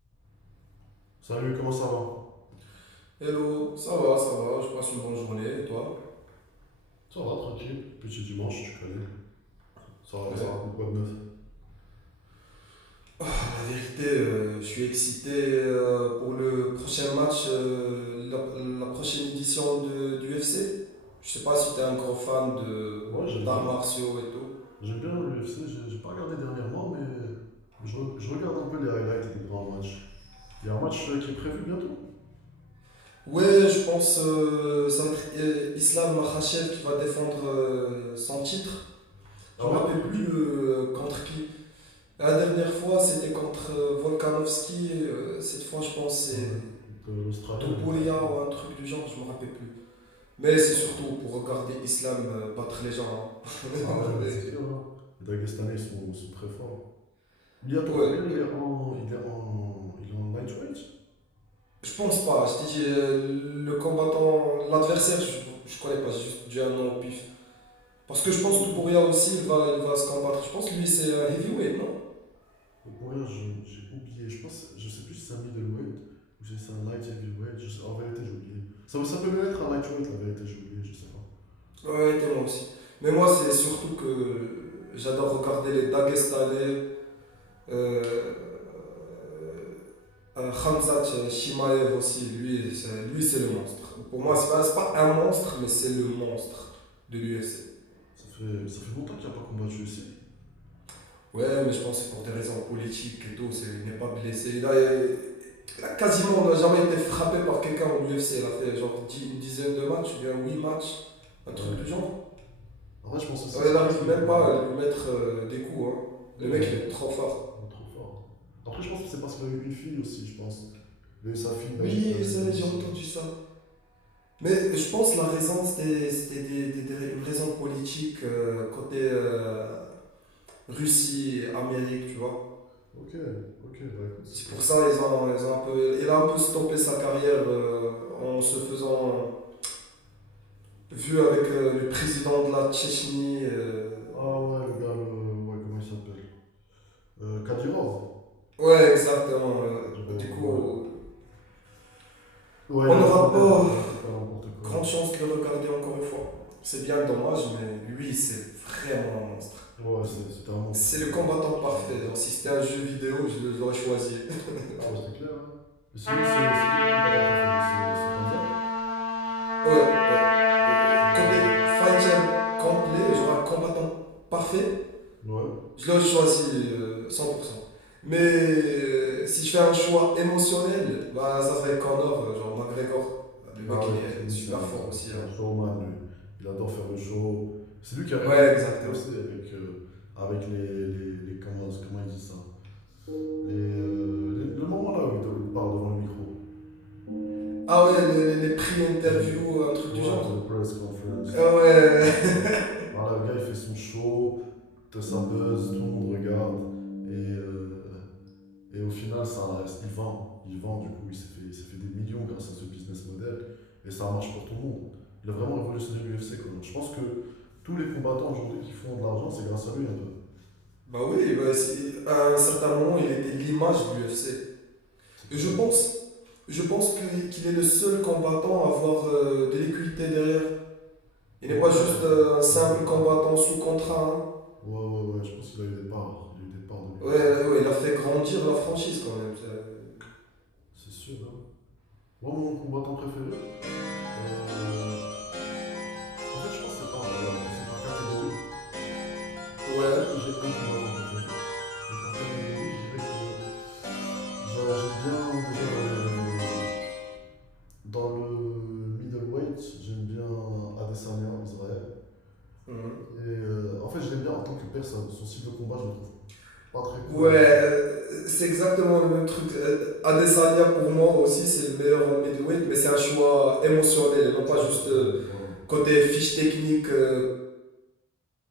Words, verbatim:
Salut, comment ça va? Hello, ça va, ça va, je passe une bonne journée, et toi? Ça va, tranquille. Petit dimanche, tu connais. Ça va, ça Ouais. va, quoi de neuf? La vérité, euh, je suis excité euh, pour le prochain match, euh, la, la prochaine édition de- du U F C. Je sais pas si tu es un gros fan de Ouais, j'aime d'arts bien. martiaux et tout. J'aime bien l'U F C, j'ai j'ai pas regardé dernièrement, mais je, re- je regarde un peu les highlights des grands matchs. Il y a un match euh, qui est prévu bientôt? Ouais, je pense euh, ça va être euh, Islam Makhachev qui va défendre euh, son titre. Je Ah me ouais? rappelle plus euh, contre qui. La dernière fois, c'était contre euh, Volkanovski. euh, cette fois, je pense que Ouais. c'est De l'Australien. Topuria ou un truc du genre, je me rappelle plus. Mais c'est surtout pour regarder Islam euh, battre les gens, Ah ouais, hein. c'est sûr, hein. Les Dagestanais ils sont, ils sont très forts. Il y a Ouais, Topuria, il est en, il est en, il est en lightweight? je pense pas. Je t'ai dit, euh, le combattant, l'adversaire, je, je connais pas, j'ai juste dit un nom au pif. Parce que je pense que Topuria aussi, il va, il va se combattre. Je pense que lui, c'est un heavyweight, non? Topuria, je- j'ai oublié. Je pense, je sais plus si c'est un middleweight ou si c'est un light heavyweight. Je sais- en vérité, j'ai oublié. Ça, ça peut même être un lightweight, la vérité, j'ai oublié, je sais pas. Ouais, et moi aussi. Mais moi, c'est surtout que j'adore regarder les Dagestanais, euh, euh, Khamzat Chimaev aussi. Lui, c'est lui, c'est le monstre. Pour moi, c'est pas, c'est pas un monstre, mais c'est le monstre de l'U F C. Ça fait, ça fait longtemps qu'il n'a pas combattu ici. Ouais, mais je pense que c'est pour des raisons politiques et tout. C'est- Il n'est pas blessé. Il a, il a quasiment n'a jamais été frappé par quelqu'un au U F C. Il a fait genre dix une dizaine de matchs, ou bien huit matchs, un truc du Ouais. genre. En vrai, je pense aussi que Ouais, il c'est parce n'arrive même pas à lui mettre euh, des coups, hein. Le mec, il est trop fort. qu'il est trop fort. Après, je pense que c'est parce qu'il a eu une fille aussi, je pense. Il a eu sa fille magique Oui, avec ça, lui j'ai aussi. entendu ça. Mais je pense que la raison, c'était c'était des, des- des- une raison politique euh, côté euh, Russie, Amérique, tu vois. Ok, ok, bah écoute, c'est C'est pour ça ils ont, ils ont un peu, il a un peu stoppé sa carrière euh, en se faisant vu avec euh, le président de la Tchétchénie. euh. Ah ouais, le gars, le... ouais, comment il s'appelle? Euh, Kadyrov. Ouais, exactement. euh. Du Kadyrov, ouais. coup, Ouais, on il a n'aura frappé, pas il a fait n'importe grande quoi. chance de le regarder encore une fois. C'est bien dommage, mais lui, c'est vraiment un monstre. Ouais, c'est- c'était un monstre. C'est le combattant parfait. Genre, si c'était un jeu vidéo, je l'aurais choisi. Ah ouais, c'est clair, hein. Mais sinon, c'est c'est qui ton combattant préféré? C'est c'est Hamza? Ouais, ouais. Côté fighter complet, genre un combattant parfait, Ouais. je l'aurais choisi euh, cent pour cent. Mais euh, si je fais un choix émotionnel, bah, ça serait Conor, euh, genre McGregor. Le mec, Ah ouais, il est lui, c'est super fort un, aussi, c'est hein. un showman, lui. Il adore faire le show. C'est lui qui a Ouais, réussi exactement. aussi avec, euh, avec les, les, les- comment, comment il dit ça? Les, euh, les- le moment là où il il parle devant le micro. Ah ouais, les, les- les prix interview, un truc du Ouais, genre. the press conference. Ah ouais. Voilà, le gars il fait son show, de sa buzz, tout le monde regarde. Et, euh, et au final, ça, il vend. Il vend, du coup, il s'est fait, il s'est fait des millions grâce à ce business model. Et ça marche pour tout le monde. Il a vraiment révolutionné l'U F C, quoi. Je pense que tous les combattants aujourd'hui qui font de l'argent, c'est grâce à lui un peu. Bah oui, bah c'est- à un certain moment, il était l'image du U F C. C'est Et je clair. pense, je pense que- qu'il est le seul combattant à avoir euh, de l'équité derrière. Il n'est Ouais, pas juste euh, un simple combattant sous contrat, ouais, ouais, ouais, je pense qu'il a eu des parts. Il a eu des parts de hein. l'U F C. Ouais, ouais, il a fait grandir la franchise quand même. c'est- C'est sûr, hein. Moi, mon combattant préféré, euh, en fait, je pense que c'est pas, voilà, c'est par catégorie. Je pense Ouais. pas que j'ai un combattant préféré. Mais par catégorie, je dirais que genre, j'aime bien déjà le- dans le middleweight, j'aime bien Adesanya en Israël. Mhm. Et euh, en fait, je l'aime bien en tant que personne. Son style de combat, je le trouve pas très cool. Ouais, euh, c'est exactement le même truc. Euh, Adesanya pour moi aussi c'est le meilleur en middleweight, mais c'est un choix émotionnel, non pas juste euh, Voilà. côté fiche technique. euh,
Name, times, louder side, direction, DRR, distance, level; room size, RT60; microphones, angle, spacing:
voice 1, 1.2-2.2 7.1-9.1 10.0-11.2 23.1-23.7 24.8-27.4 27.8-30.0 30.6-32.0 39.6-40.4 46.3-46.6 47.0-48.3 53.8-54.9 55.2-56.8 57.6-60.9 68.5-68.8 72.8-76.0 76.4-81.2 98.2-100.2 111.5-111.9 113.0-113.7 114.0-114.5 116.4-116.9 117.6-118.2 118.6-120.8 121.2-122.9 132.9-134.6 144.1-146.3 147.2-148.1 149.8-150.7 152.7-154.8 159.8-161.2 161.7-161.9 164.8-165.6 165.9-168.5 171.0-171.5 175.2-175.6 183.6-189.8 190.1-192.5 193.0-196.6 196.9-197.5 199.0-199.4 199.9-201.4 202.0-202.4 202.9-204.5 204.9-206.7 207.0-208.1 208.7-213.5 213.8-214.9 215.2-220.4 225.2-225.6 231.5-232.1 232.5-233.1 234.6-237.1 240.7-241.4 242.2-243.5 244.1-245.1 246.3-249.1 250.1-251.4 251.9-256.8 257.8-261.9 263.1-266.1 266.7-267.4 274.5-275.6, left 1 dB, 55° left, -1 dB, 0.8 m, -33 dB
voice 2, 3.2-5.9 10.3-10.5 13.2-20.7 21.2-23.1 23.5-24.5 33.3-38.8 39.6-41.4 42.2-46.6 47.6-49.7 50.4-54.3 57.9-58.1 61.8-67.2 68.1-71.9 81.8-82.6 83.0-86.8 87.7-89.8 90.4-93.6 93.9-96.6 97.1-97.5 101.3-105.2 105.8-110.9 111.5-112.0 113.5-116.0 116.4-117.3 121.8-123.3 124.4-129.9 130.7-132.4 134.3-139.3 140.9-144.2 148.6-150.9 152.9-153.7 154.6-156.2 156.6-159.4 160.8-164.8 169.6-170.2 170.6-173.9 174.3-174.7 175.8-177.6 178.0-183.1 183.4-184.1 184.5-185.2 188.2-188.9 197.7-200.2 201.3-202.9 220.9-224.4 225.3-225.9 226.5-230.5 231.4-234.2 237.0-239.9 249.7-250.0 262.7-263.0 267.1-275.1 275.7-277.3, right 1 dB, 25° right, -4 dB, 0.9 m, -25 dB
Trumpet, 166.1-173.4, left 3 dB, 30° left, 1.1 m, -24 dB
sound 1, 193.1-209.1, right 1 dB, 50° right, 1.4 m, -36 dB
sound 2, 243.3-257.2, left 1 dB, 15° left, 0.5 m, -36 dB
4.7 x 2.7 x 3.2 m, 1.0 s
head